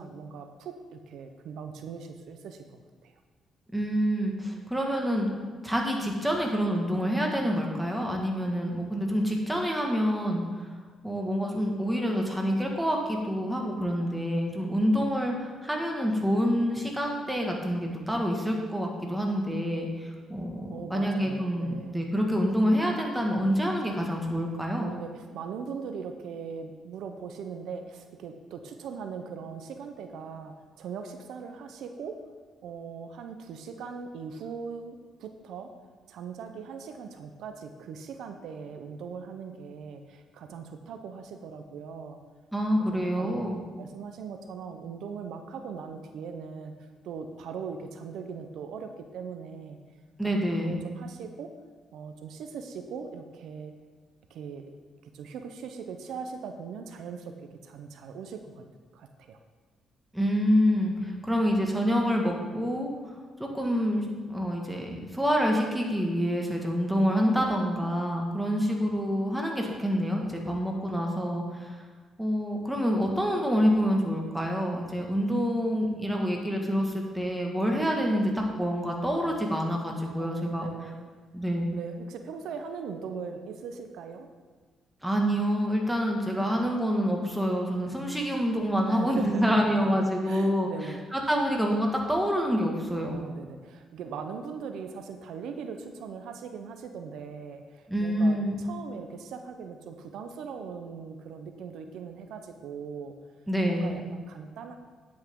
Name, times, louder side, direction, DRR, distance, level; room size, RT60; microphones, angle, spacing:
voice 1, 0.0-3.1 20.7-22.0 24.8-32.2 32.6-35.7 36.1-42.2 42.8-43.4 43.8-49.8 50.2-50.3 50.6-51.5 51.9-53.7 54.3-54.6 55.0-58.7 58.9-59.4 80.2-81.1 81.7-84.3 88.9-90.0 90.2-91.1 93.0-103.2 103.7-104.8, right 6 dB, 80° right, 6 dB, 0.8 m, -40 dB
voice 2, 3.7-5.3 5.6-10.4 11.0-24.9 42.5-43.6 50.2-50.9 60.1-62.9 63.4-71.8 72.2-80.7 81.3-81.8 85.0-90.7 91.1-93.2 97.9-98.7 103.5-104.0, equal, 5° right, 0 dB, 1.9 m, -27 dB
10.0 x 8.7 x 3.8 m, 1.5 s
cardioid pair, 90°, 0 cm